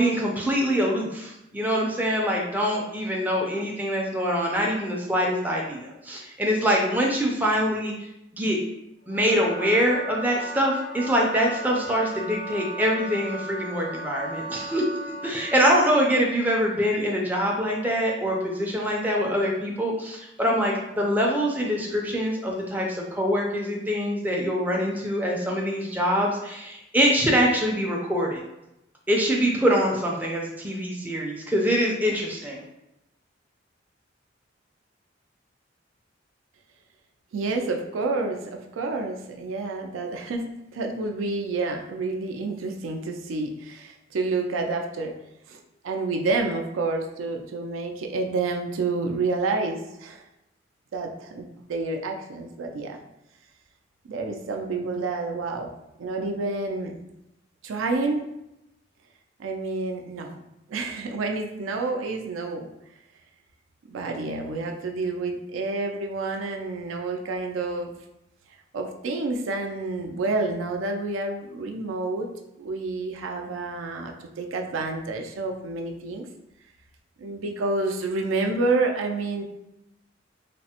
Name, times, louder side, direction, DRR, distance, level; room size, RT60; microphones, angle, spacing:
voice 1, 0.0-7.9 8.3-8.6 9.1-28.4 29.1-32.6, equal, 10° right, -2 dB, 0.4 m, -24 dB
Wind instrument woodwind instrument, 9.0-16.1, right 1 dB, 45° left, 0.5 m, -37 dB
voice 2, 37.3-45.1 45.5-45.6 45.8-50.2 50.9-53.0 54.1-55.7 56.0-57.0 57.6-58.2 59.4-60.4 60.7-62.7 63.9-67.9 68.7-72.3 72.6-76.3 77.2-79.4, right 3 dB, 85° right, 3 dB, 0.4 m, -29 dB
3.2 x 2.0 x 2.8 m, 0.88 s
head